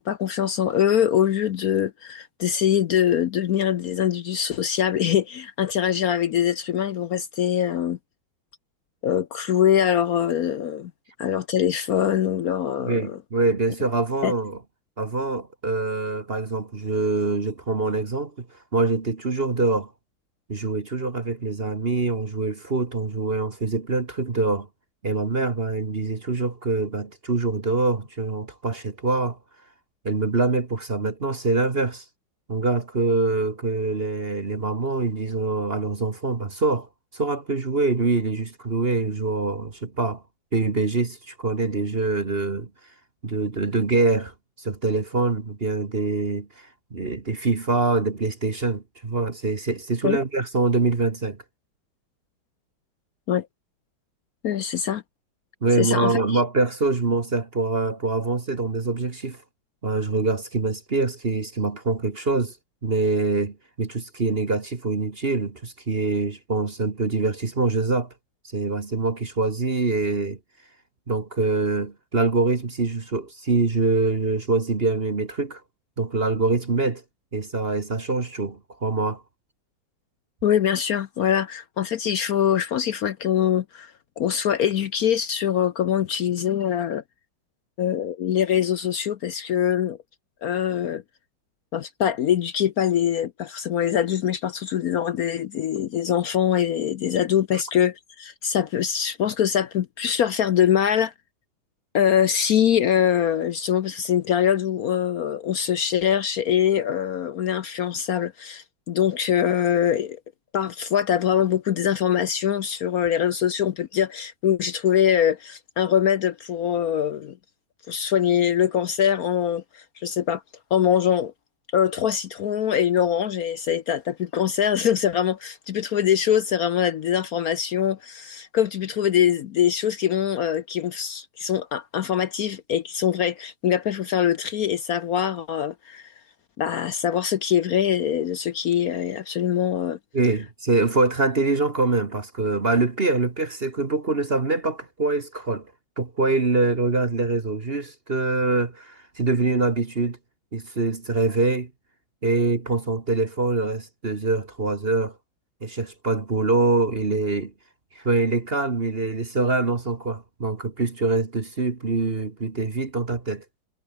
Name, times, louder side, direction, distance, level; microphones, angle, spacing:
voice 1, 0.0-8.0 9.0-10.9 11.2-13.2 14.2-14.3 50.0-50.2 53.3-53.5 54.4-55.0 55.8-56.4 80.4-87.0 87.8-90.0 90.4-91.0 91.7-101.1 101.9-110.2 110.5-117.4 117.9-120.4 120.7-121.3 121.7-136.1 136.6-140.0, left 9 dB, 65° left, 0.9 m, -23 dB
voice 2, 12.8-14.6 15.0-18.4 18.7-19.9 20.5-24.7 25.0-29.4 30.0-32.0 32.5-36.9 37.1-40.2 40.5-42.7 43.2-51.4 55.6-59.4 59.8-62.5 62.8-68.1 68.5-70.4 71.1-75.6 76.0-77.0 77.3-79.2 97.5-97.6 140.1-145.7 146.0-150.2 150.5-151.7 152.2-155.1 155.6-157.5 157.9-163.4, right 3 dB, 30° right, 1.7 m, -24 dB
omnidirectional pair, 2.2 m